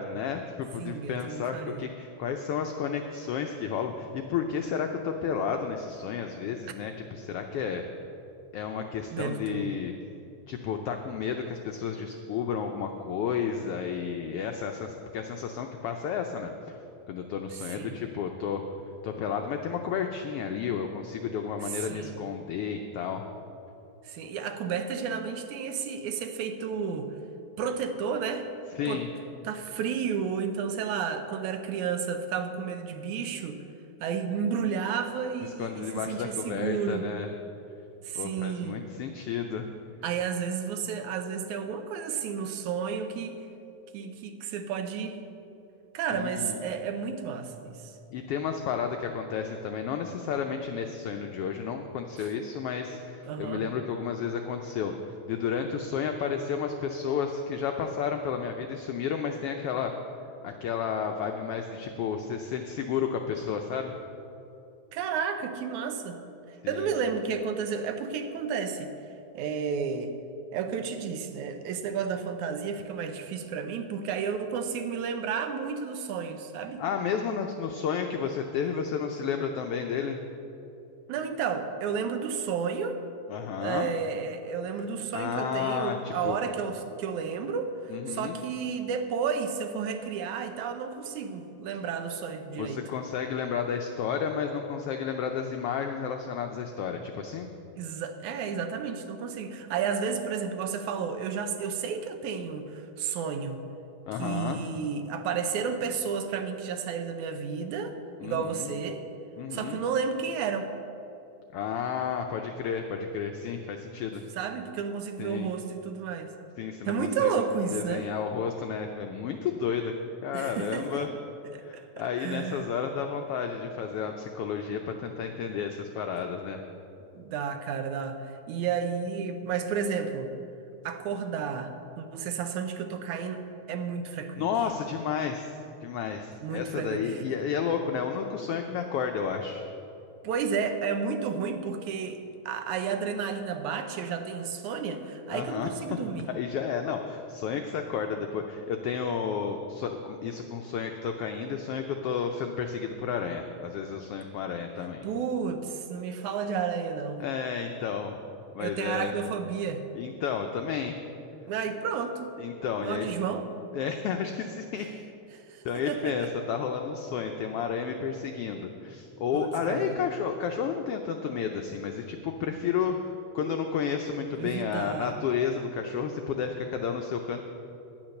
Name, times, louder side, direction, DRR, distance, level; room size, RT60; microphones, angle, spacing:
voice 1, 0.0-7.8 8.5-9.9 10.5-16.8 17.1-18.6 19.0-23.3 28.7-29.1 35.6-37.3 38.2-39.7 46.1-46.6 48.1-59.9 60.4-63.9 66.6-66.9 76.8-80.2 83.3-83.9 85.1-86.4 87.9-88.4 92.6-97.5 104.1-104.6 108.2-108.7 109.4-109.8 111.5-114.2 115.2-115.5 116.6-117.3 117.7-119.9 120.2-121.1 121.6-126.7 134.3-135.5 135.8-139.6 145.3-145.7 146.3-155.1 157.2-158.1 158.5-159.1 159.9-161.0 162.4-163.1 163.7-164.9 165.6-177.4, left 7 dB, 85° left, 4 dB, 1.3 m, -32 dB
voice 2, 0.8-1.8 9.1-9.8 17.7-18.0 21.6-22.2 24.1-27.1 27.6-28.5 28.9-29.0 29.4-33.6 34.0-37.1 38.0-38.8 40.0-43.5 43.9-45.2 45.9-48.0 52.2-52.3 53.3-53.6 64.9-66.2 66.7-68.9 69.3-70.2 70.5-76.8 81.1-83.0 83.6-92.8 97.8-103.6 104.2-107.9 108.2-109.0 109.5-110.7 114.3-116.3 116.9-118.1 120.3-121.0 121.4-121.9 122.2-122.7 127.2-130.3 130.8-133.4 133.7-134.5 136.4-137.2 140.2-146.3 155.0-157.2 158.6-159.8 161.5-162.3 162.8-163.5 165.3-166.3 169.3-170.0 174.3-175.1, right 6 dB, 85° right, 7 dB, 2.2 m, -32 dB
10.5 x 8.9 x 6.5 m, 2.8 s
omnidirectional pair, 3.3 m